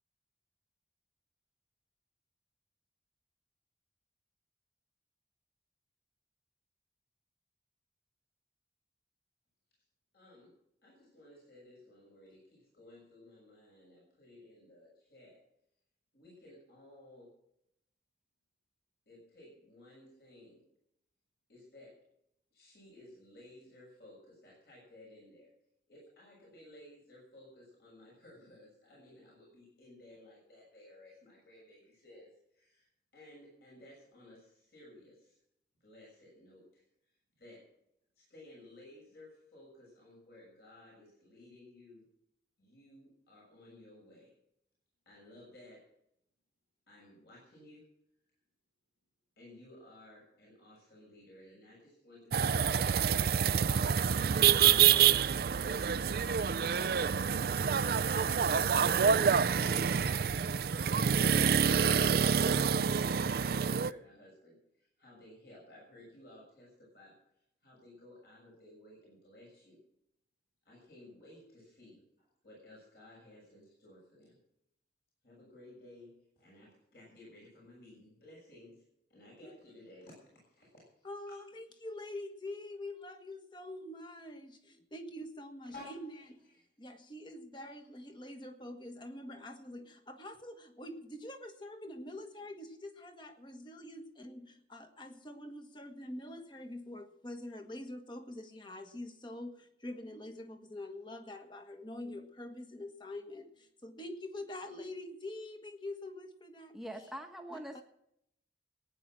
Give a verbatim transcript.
Um, I just want to say this one word. It keeps going through my mind. I put it in the chat. We can all, if take one thing, is that she is laser focused. I typed that in there. If I could be laser focused on my purpose, I mean, I would be in there like that there, as my grandbaby says. And and that's on a serious, blessed note, that staying laser focused on where God is leading you, you are on your way. I love that. I'm watching you, and you are an awesome leader. And I just want to husband, how they help. I've heard you all testify how they go out of their way and bless you. I can't wait to see what else God has in store for them. Have a great day, and I've got to get ready for my meeting. Blessings, and I got you today. Oh, thank you, Lady D. We love you so much. Thank you so much. Amen. Yeah, she is very laser focused. I remember asking, I was like, Apostle, did you ever serve in the military? Because she just has that resilience, and uh, as someone who served in the military before, because of her laser focus that she has, she is so driven and laser focused, and I love that about her, knowing your purpose and assignment. So thank you for that, Lady D. Thank you so much for that. Yes, I want to.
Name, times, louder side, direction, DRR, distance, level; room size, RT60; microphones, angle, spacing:
voice 1, 10.1-10.5 10.8-15.4 16.1-17.3 19.0-20.6 21.5-22.0 22.5-25.5 25.9-35.4 35.8-37.7 38.2-42.1 42.6-44.3 45.0-45.9 46.9-47.9 49.4-55.3 56.0-57.2 61.0-67.2 67.6-69.8 70.6-74.4 75.2-78.8 79.1-81.4 85.7-85.9 86.1-86.7, left 1 dB, 60° left, -4 dB, 6.9 m, -56 dB
sound 1, 52.3-63.9, right 7 dB, 55° right, 0.4 m, -27 dB
voice 2, 81.0-86.5 86.8-106.8 107.5-107.8, left 1 dB, 25° left, 6 dB, 1.4 m, -45 dB
voice 3, 106.7-107.8, right 1 dB, ahead, 3 dB, 1.1 m, -43 dB
16.0 x 9.9 x 6.1 m, 0.74 s
head